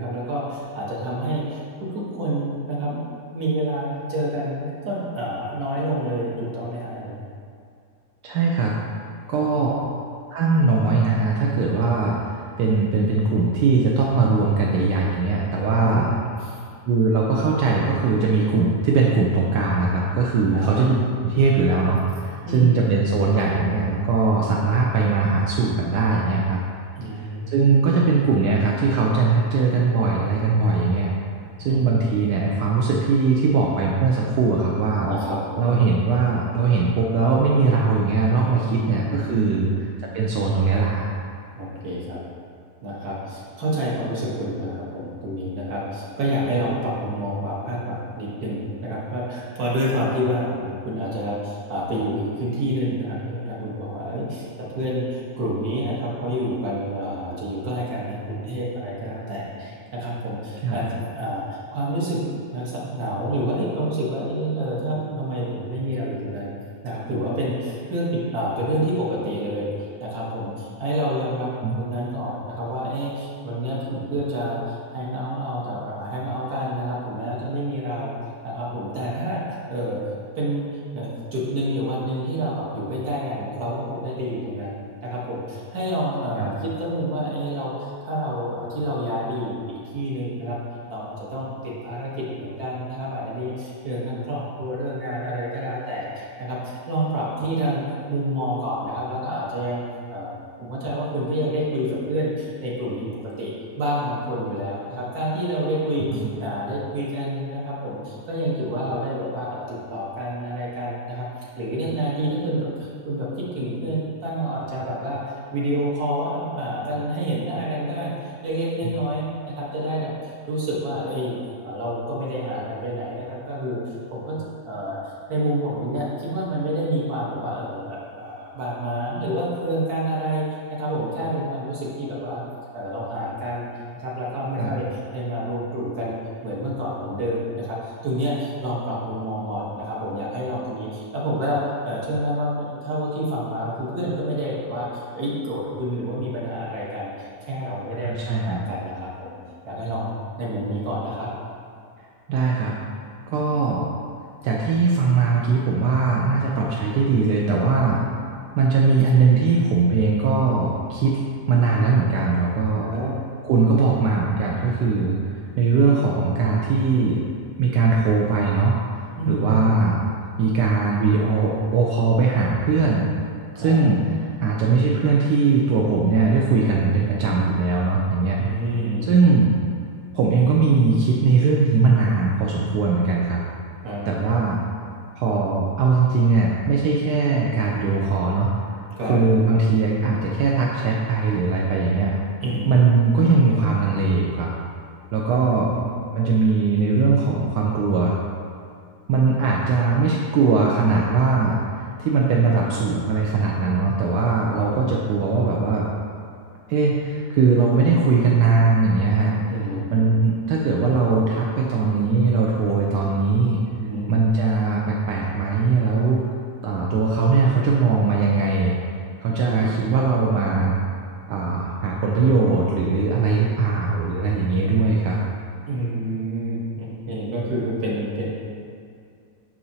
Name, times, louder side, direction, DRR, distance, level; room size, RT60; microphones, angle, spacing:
voice 1, 0.0-3.0 3.3-7.2 9.3-9.8 15.8-16.6 20.5-20.8 22.4-22.9 27.0-28.1 31.6-32.0 35.0-35.7 38.7-39.8 41.6-42.2 42.8-62.2 62.5-66.5 66.8-69.7 70.0-71.5 71.8-78.1 78.4-79.4 79.7-80.0 80.4-90.6 90.9-97.8 98.1-99.8 100.1-119.2 119.6-124.4 124.6-125.0 125.3-132.4 132.7-136.2 136.4-149.4 149.6-150.1 150.4-151.3 162.8-163.1 169.2-169.7 173.5-173.9 178.4-179.1 183.8-184.1 188.9-189.2 192.4-192.8 195.4-195.9 204.5-204.8 209.2-210.0 213.7-214.1 219.4-219.9 225.7-228.3, right 1 dB, 65° right, -5 dB, 1.7 m, -28 dB
voice 2, 8.2-8.7 9.3-9.7 10.3-16.1 16.8-20.9 21.2-26.6 27.5-31.1 31.6-35.1 35.6-39.7 40.1-41.1 60.6-60.8 71.6-71.8 86.4-86.5 106.1-106.3 134.6-134.7 148.0-148.6 152.3-152.7 153.3-153.8 154.4-158.0 158.6-161.2 161.5-162.9 163.4-167.2 167.6-170.0 170.4-173.1 173.6-174.0 174.4-178.4 179.0-179.5 180.1-183.4 184.1-184.6 185.2-188.5 189.1-192.1 192.7-194.5 195.1-195.7 196.1-198.1 199.1-205.9 206.7-209.4 209.9-213.6 214.1-216.2 216.6-218.7 219.2-220.8 221.3-225.2, right 4 dB, 85° right, -2 dB, 1.2 m, -20 dB
6.2 x 5.8 x 2.7 m, 2.3 s
omnidirectional pair, 1.7 m